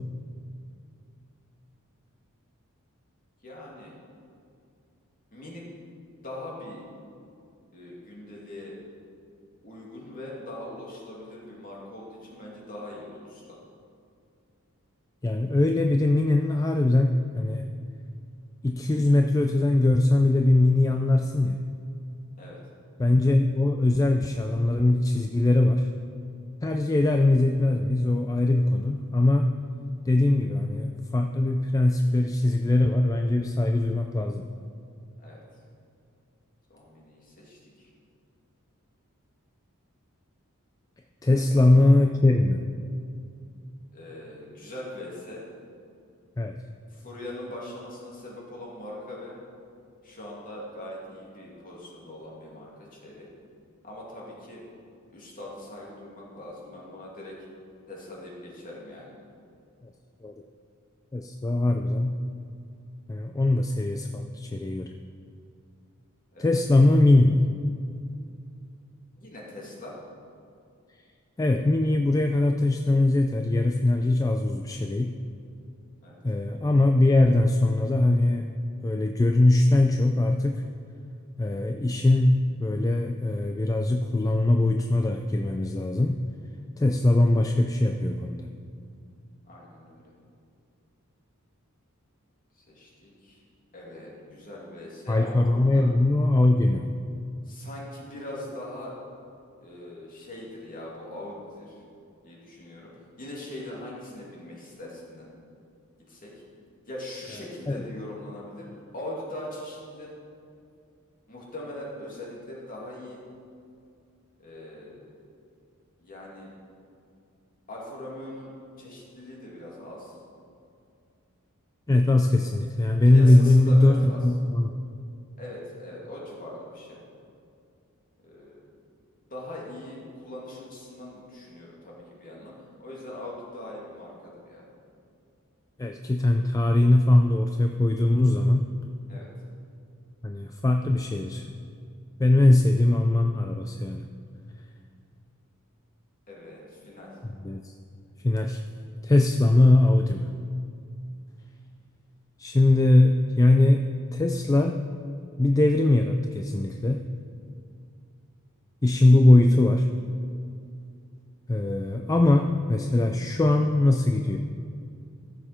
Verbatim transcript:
Yani minik daha bir e, gündeliğe uygun ve daha ulaşılabilir bir marka olduğu için bence daha iyi bir usta. Yani öyle bir de Mini'nin harbiden hani iki yüz metre öteden görsen bile bir Mini anlarsın ya. Evet. Bence o özel bir şey. Adamların bir çizgileri var. Tercih eder miyiz etmez miyiz o ayrı bir konu. Ama dediğim gibi hani farklı bir prensipleri, çizgileri var. Bence bir saygı duymak lazım. Evet. Son miniyi seçtik. Tesla mı, Chery mi? Ee, güzel vs. Evet. Furya'nın başlamasına sebep olan marka ve şu anda gayet iyi bir pozisyonda olan bir marka Chery. Ama tabii ki üstada saygı duymak lazım. Ben buna direkt Tesla deyip geçerim yani. Evet, doğru. Tesla harbiden. Yani onun da seviyesi farklı Chery'e göre. Evet. Tesla mı, Mini mi? Yine Tesla. Evet, Mini'yi buraya kadar taşıdığınız yeter. Yarı final hiç az buz bir şey değil. Evet. Ee, ama bir yerden sonra da hani böyle görünüşten çok artık e, işin böyle e, birazcık kullanma boyutuna da girmemiz lazım. Tesla bambaşka bir şey yapıyor bu konuda. Aynen öyle. Seçtik. Evet, güzel vs Alfa ama Romeo burada mu, Audi mi? sanki biraz daha e, şeydir ya, bu Audi'dir diye düşünüyorum. Yine şeyden hangisine binmek istersinden gitsek. Ya şu şekilde Evet. de yorumlanabilir. Audi daha çeşitli. Muhtemelen özellikleri daha iyi. Ee, yani Alfa Romeo'nun çeşitliliği de biraz az. Evet, az kesinlikle. Yani benim Piyasası bildiğim bir da dört. biraz az. Evet, evet, o civarda bir şey. Ee, daha iyi kullanış açısından da düşünüyorum tabii ki bir yandan. O yüzden Audi daha iyi bir markadır yani. Evet, ki hani tarihini falan da ortaya koyduğumuz zaman Evet. hani farklı bir şeydir. Benim en sevdiğim Alman arabası yani. Evet, final. Evet. Final. Tesla mı, Audi mi? Şimdi yani Tesla bir devrim yarattı kesinlikle. İşin bu boyutu var. Ee, ama mesela şu an nasıl gidiyor?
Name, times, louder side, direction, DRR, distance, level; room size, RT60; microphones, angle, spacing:
voice 1, 3.4-3.9 5.3-5.6 6.2-6.8 7.7-8.8 9.6-13.6 22.4-22.6 35.2-35.4 36.7-37.9 41.2-42.0 43.9-45.4 46.9-49.3 50.0-53.3 53.8-54.6 55.1-57.4 57.9-59.1 66.3-66.5 69.2-70.0 76.0-76.2 89.5-90.1 92.6-93.4 93.7-95.9 97.5-99.0 99.6-101.8 102.2-102.9 103.2-105.3 106.1-106.3 106.9-108.7 108.9-110.1 111.3-113.2 114.4-115.1 116.0-116.5 117.7-120.2 123.1-124.2 125.4-127.0 128.2-128.6 129.3-132.5 132.8-134.6 139.1-139.3 146.3-147.1, left 1 dB, 40° left, -4 dB, 2.6 m, -41 dB
voice 2, 15.2-17.7 18.6-21.6 23.0-25.9 26.6-29.5 30.1-34.5 41.2-42.6 46.4-46.6 60.2-60.3 61.1-62.2 63.1-64.9 66.4-67.4 71.4-75.1 76.2-78.5 78.8-80.6 81.4-86.2 86.8-88.5 95.1-96.8 107.7-107.8 121.9-124.7 135.8-138.7 140.2-141.4 142.2-144.0 147.4-147.7 148.2-148.6 149.0-150.3 152.4-154.8 155.4-157.1 158.8-159.9 161.5-164.4, left 2 dB, 15° left, 5 dB, 0.3 m, -21 dB
14.5 x 6.9 x 4.3 m, 2.4 s
head